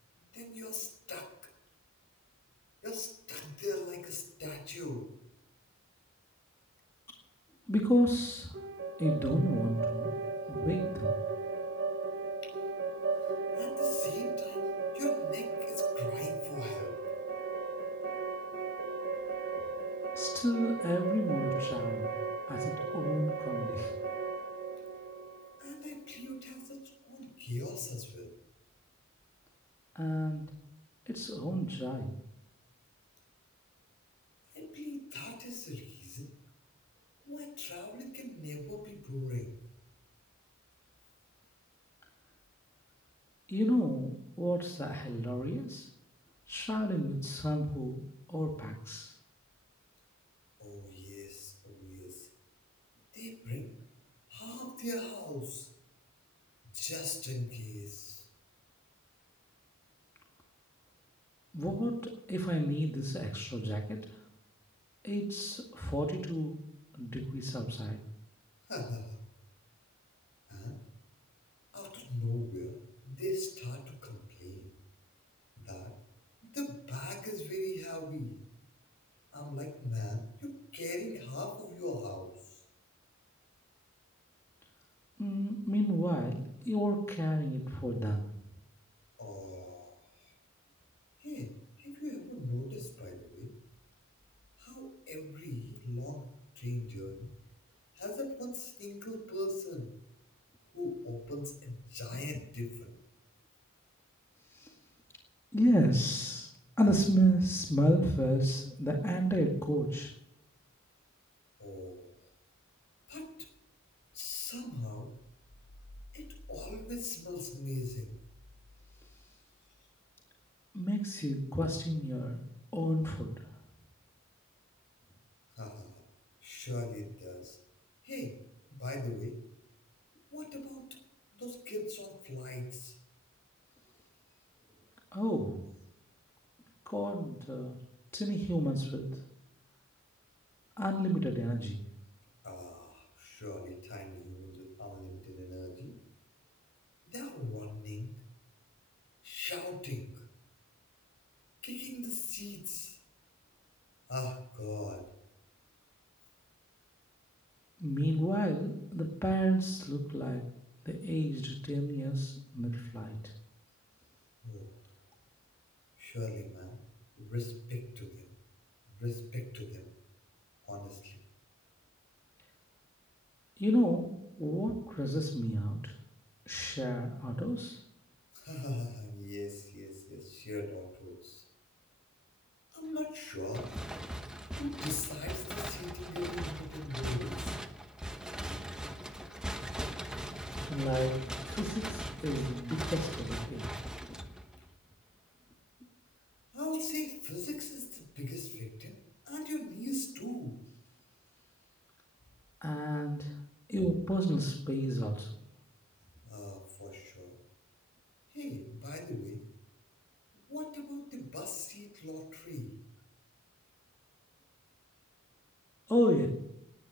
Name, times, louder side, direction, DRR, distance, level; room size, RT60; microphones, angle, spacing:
voice 1, 0.3-1.3 2.8-5.1 12.4-12.5 13.1-17.0 25.6-28.3 34.5-36.3 37.2-39.5 50.6-52.3 53.1-53.7 54.3-55.7 56.7-58.3 68.6-69.2 70.5-70.8 71.7-72.8 73.0-74.7 75.6-75.9 76.5-78.4 79.3-82.6 89.2-90.3 91.2-91.5 91.8-93.5 94.6-96.2 96.6-97.3 97.9-99.9 100.7-103.0 111.6-112.2 113.1-113.5 114.1-115.1 116.1-118.2 125.5-126.0 126.4-127.6 128.0-128.4 128.7-129.4 130.3-130.8 131.3-133.0 142.4-146.0 147.0-148.1 149.2-150.3 151.6-153.0 154.1-155.0 164.4-164.8 166.0-166.8 167.1-168.3 168.9-169.9 170.6-171.2 178.3-181.4 182.7-183.7 184.5-187.6 196.5-199.0 199.3-200.6 206.2-207.4 208.3-209.5 210.3-212.7, left 2 dB, 60° left, 4 dB, 5.5 m, -41 dB
voice 2, 7.7-8.5 9.0-10.1 10.5-11.2 20.1-22.1 22.5-23.9 30.0-30.4 31.1-32.1 43.5-45.9 46.5-48.0 48.3-49.1 61.5-64.0 65.0-66.6 67.0-68.0 85.2-88.3 104.6-104.7 105.5-106.5 106.8-110.1 120.7-122.4 122.7-123.3 135.1-135.6 136.9-137.8 138.1-139.0 140.8-141.8 157.8-160.4 160.9-163.2 173.6-174.1 174.4-175.9 176.5-177.8 190.5-193.7 202.6-203.3 203.7-205.3 215.9-216.3, equal, 15° left, 1 dB, 2.0 m, -31 dB
sound 1, 8.5-26.3, right 4 dB, 55° right, 1.3 m, -35 dB
sound 2, 183.5-194.7, equal, 5° right, 1.0 m, -40 dB
18.5 x 10.0 x 6.4 m, 0.80 s
head